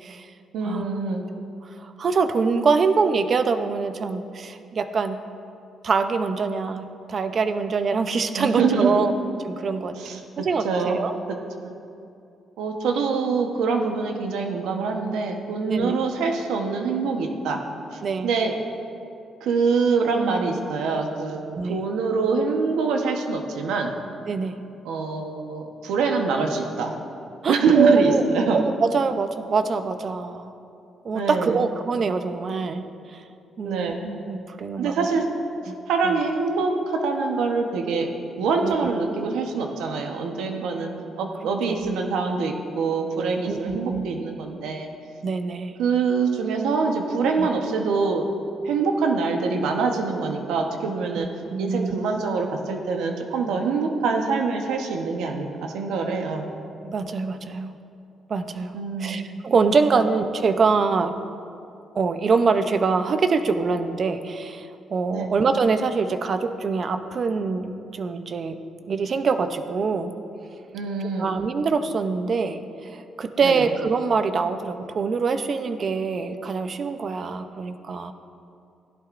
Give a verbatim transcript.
아. 음. 항상 돈과 행복 얘기하다 보면은 참 약간 닭이 먼저냐 달걀이 먼저냐랑 비슷한 것처럼 좀 그런 것 같아요. 선생님은 어떠세요? 그쵸. 그쵸. 어 저도 그런 부분에 굉장히 공감을 하는데 네네. '돈으로 살 수 없는 행복이 있다.' 네. 근데 그런 말이 있어요. 그 네. "돈으로 행복을 살 수는 없지만 네네. 어 불행은 막을 수 있다."라는 말이 어. 있어요. 어 맞아요, 맞아. 맞아, 맞아. 어 딱 그거 예. 그거네요 정말. 네. 음 불행을 근데 막을 수 사실 음 네. 사람이 행복하다는 거를 되게 네. 무한정으로 느끼고 살 수는 없잖아요. 언젠가는 업 업이 그렇죠. 있으면 다운도 있고 불행이 있으면 행복도 음. 있는 건데 네네. 그중에서 이제 네. 불행만 없애도 행복한 날들이 많아지는 거니까 어떻게 보면은 '인생 음. 전반적으로 봤을 때는 쪼끔 더 행복한 삶을 살 수 있는 게 아닐까.' 생각을 해요. 맞아요, 맞아요. 맞아요. 음. 그리고 언젠가는 제가 어 이런 말을 제가 하게 될 줄 몰랐는데 어 네. 얼마 전에 사실 이제 가족 중에 아픈 좀 이제 일이 생겨 가지고 좀 음. 마음이 힘들었었는데 그때 네네. 그런 말이 나오더라고요. "돈으로 할 수 있는 게 가장 쉬운 거야." 그러니까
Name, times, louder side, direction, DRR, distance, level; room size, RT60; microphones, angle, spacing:
voice 1, 0.5-1.3 8.3-9.1 10.0-10.2 10.6-11.0 11.6-11.7 12.6-17.6 17.9-18.5 19.4-21.4 21.7-23.9 24.8-26.9 27.5-28.6 31.1-31.6 33.6-34.0 34.8-35.2 35.9-38.1 38.4-40.9 41.2-44.9 45.8-48.2 48.6-51.3 51.6-56.4 58.7-59.2 65.1-65.3 70.7-71.3 73.4-73.7, right 4 dB, 90° right, 3 dB, 1.1 m, -24 dB
voice 2, 1.8-5.2 5.8-9.1 9.4-11.2 15.7-16.0 18.0-18.3 21.5-21.8 24.3-24.6 27.4-28.2 28.5-30.5 31.0-32.8 33.1-33.2 33.6-35.1 35.7-35.8 36.0-36.2 38.6-38.8 41.7-41.9 43.5-44.1 45.2-45.7 47.4-47.5 51.1-51.9 56.8-57.7 58.3-58.7 59.0-61.1 61.9-68.6 68.9-70.1 71.2-78.1, right 4 dB, 50° right, 9 dB, 0.7 m, -24 dB
16.0 x 11.0 x 2.6 m, 2.6 s
cardioid pair, 90°, 0 cm